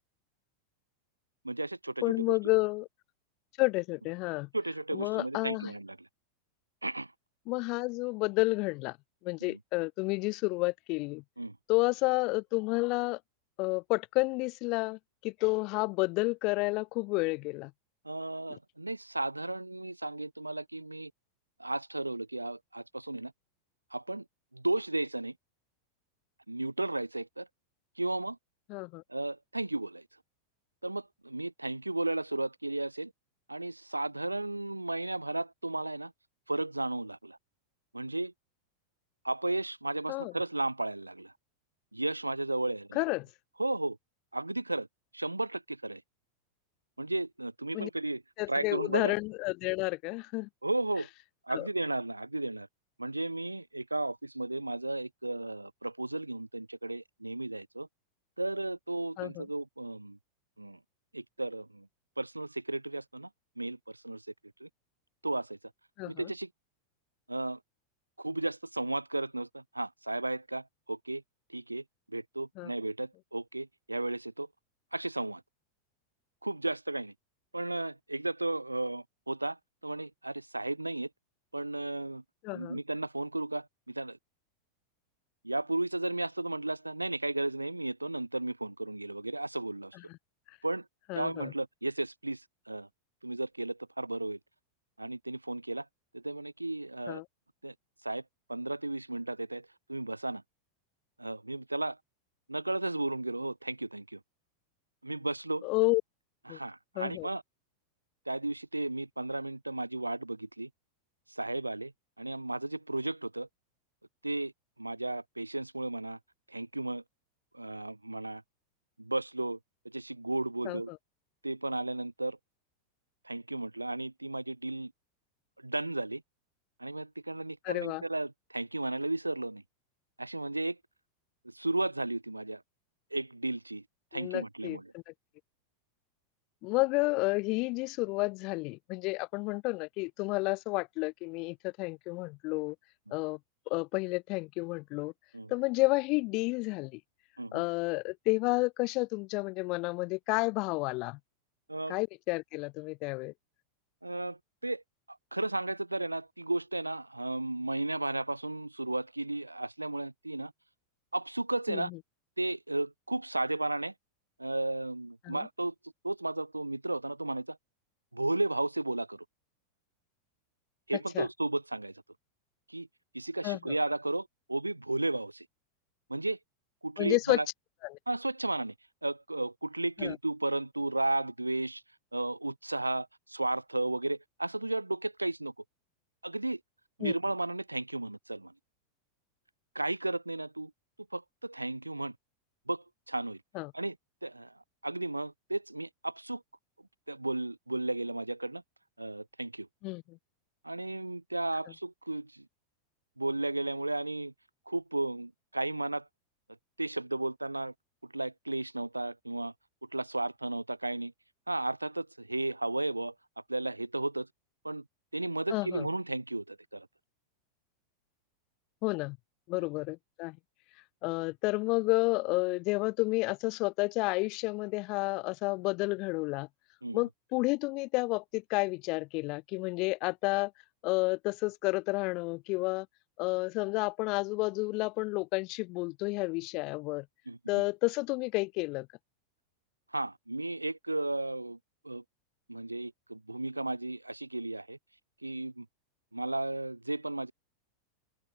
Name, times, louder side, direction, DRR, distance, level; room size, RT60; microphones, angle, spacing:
voice 1, 1.4-2.4 4.5-6.1 6.8-7.1 9.4-9.6 11.4-11.6 18.0-21.1 21.6-23.3 23.9-24.3 24.5-25.3 26.5-27.5 28.0-28.4 29.1-30.1 30.8-33.1 33.5-36.1 36.5-37.4 37.9-38.3 39.2-41.3 41.9-43.0 43.6-44.0 44.3-44.9 45.1-46.0 47.0-48.2 48.5-49.1 50.6-51.1 51.5-52.7 53.0-57.9 58.4-60.2 60.6-60.8 61.1-61.9 62.2-63.3 63.6-64.2 64.6-64.7 65.2-65.6 66.0-66.5 67.3-67.6 68.2-71.2 71.5-74.5 74.9-75.4 76.4-77.1 77.5-79.6 79.8-81.1 81.5-82.2 82.5-84.2 85.4-90.0 90.6-90.9 91.1-92.9 93.2-94.4 95.0-95.9 96.1-97.2 97.6-97.7 98.0-98.2 98.5-100.4 101.2-102.0 102.5-104.2 105.0-105.7 106.5-107.4 108.3-110.7 111.3-111.9 112.2-113.5 114.2-114.5 114.8-116.2 116.5-117.0 117.5-118.4 119.0-119.6 119.9-120.9 121.4-122.4 123.2-124.9 125.6-126.2 126.8-129.6 130.2-130.8 131.4-132.6 133.1-133.8 134.1-134.9 143.1-143.2 145.3-145.5 147.4-147.7 151.7-152.0 154.0-154.8 155.1-160.5 161.1-161.9 162.4-163.9 164.4-167.6 168.1-169.2 170.9-171.9 172.7-172.9 173.1-175.5 176.1-176.4 176.8-177.5 178.1-178.7 179.0-181.8 182.1-185.5 186.2-186.6 187.0-188.5 189.8-190.7 191.1-192.2 192.7-193.4 193.7-194.0 194.2-196.4 197.1-198.6 199.0-199.7 200.6-202.5 203.2-204.3 204.7-206.1 206.8-207.7 208.0-209.5 209.8-211.1 211.5-213.1 213.5-214.3 214.6-214.8 215.1-216.9 226.8-227.1 237.3-237.6 239.9-241.6 241.8-242.0 242.5-244.8 245.2-245.7 246.1-247.3, right 2 dB, 85° right, 1.9 m, -34 dB
voice 2, 2.0-2.9 3.6-4.5 4.9-5.7 7.5-9.0 9.2-11.2 11.7-13.2 13.6-17.7 28.7-29.0 40.1-40.3 43.0-43.3 47.7-47.9 48.4-50.5 51.5-51.7 59.2-59.4 66.0-66.3 72.6-72.7 82.4-82.8 91.1-91.5 97.1-97.2 105.6-106.0 106.5-106.6 107.0-107.3 120.6-120.8 127.6-128.0 134.1-135.0 136.6-142.7 143.1-143.4 143.7-145.1 145.5-147.0 147.5-151.2 151.9-153.3 161.7-161.8 165.3-165.4 171.2-171.3 173.4-173.6 177.0-177.4 180.0-180.2 187.0-187.1 193.5-193.7 199.8-200.0 215.5-215.9 218.8-219.2 219.5-220.4 221.0-226.5 226.9-230.5 230.8-232.9 233.2-237.0 237.5-238.9, left 26 dB, 40° left, 2.4 m, -30 dB
open air
figure-of-eight pair, 90°, 0 cm